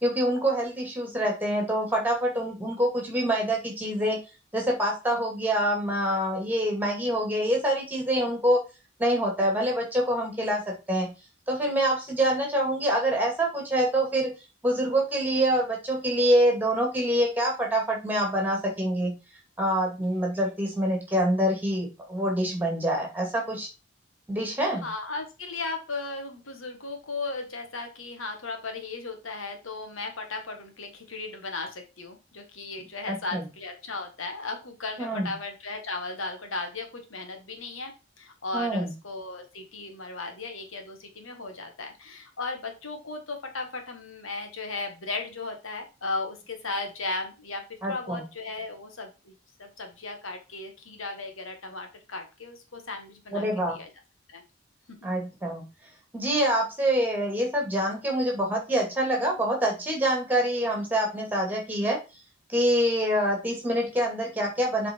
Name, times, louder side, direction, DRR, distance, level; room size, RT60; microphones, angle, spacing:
voice 1, 0.0-4.2 4.5-8.6 9.0-11.1 11.5-14.3 14.6-19.2 19.6-23.7 24.3-24.9 33.1-33.4 35.0-35.3 38.5-38.9 47.8-48.2 53.3-53.8 55.0-55.6 56.1-62.0 62.5-64.9, right 1 dB, 10° right, 1 dB, 2.4 m, -26 dB
voice 2, 24.7-49.3 49.6-53.9 54.3-54.4 54.9-55.1, left 3 dB, 85° left, 5 dB, 1.7 m, -36 dB
7.6 x 4.2 x 4.5 m, 0.28 s
head